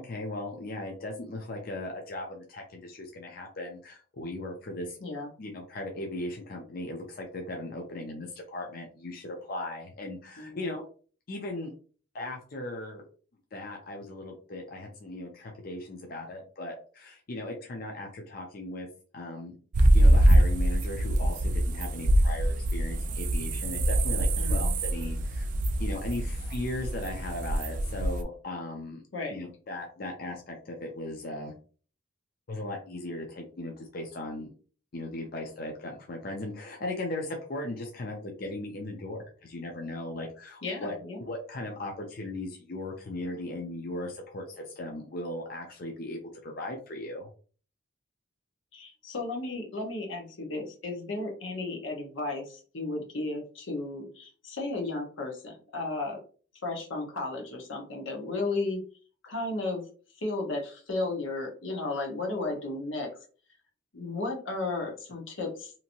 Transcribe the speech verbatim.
Okay, well, yeah, it doesn't look like a, a job in the tech industry is going to happen. We work for this, Yeah. you know, private aviation company. It looks like they've got an opening in this department. You should apply. And, you know, Mhm. even after that, I was a little bit, I had some, you know, trepidations about it. But, you know, it turned out after talking with, um, you know, the hiring manager who also didn't have any prior experience in aviation, it definitely like Mhm. quelled any you know, any fears that I had about it. So, um, Right. you know, that that aspect of it was uh was a lot easier to take, you know, just based on, you know, the advice that I'd gotten from my friends. And and again, their support and just kind of like getting me in the door because you never know like Yeah, what yeah. what kind of opportunities your community and your support system will actually be able to provide for you. So let me let me ask you this. Is there any advice you would give to, say, a young person, uh, fresh from college or something, that really kind of feel that failure, you know, like what do I do next? What are some tips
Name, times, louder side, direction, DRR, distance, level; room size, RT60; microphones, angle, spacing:
voice 1, 0.0-5.0 5.4-10.8 11.3-11.7 12.1-13.1 13.5-18.9 19.1-19.6 19.9-25.5 25.8-29.0 29.3-31.5 32.5-34.5 34.9-40.9 41.2-47.3, left 1 dB, 50° left, 1 dB, 0.5 m, -37 dB
voice 2, 10.4-10.7 24.4-24.7 29.1-29.4 40.6-41.2 48.7-56.2 56.6-58.8 59.2-59.8 60.2-63.1 63.9-65.7, left 2 dB, 85° left, 1 dB, 0.9 m, -34 dB
sound 1, 19.7-28.2, right 1 dB, 45° right, 0.3 m, -24 dB
2.8 x 2.6 x 2.8 m, 0.40 s
head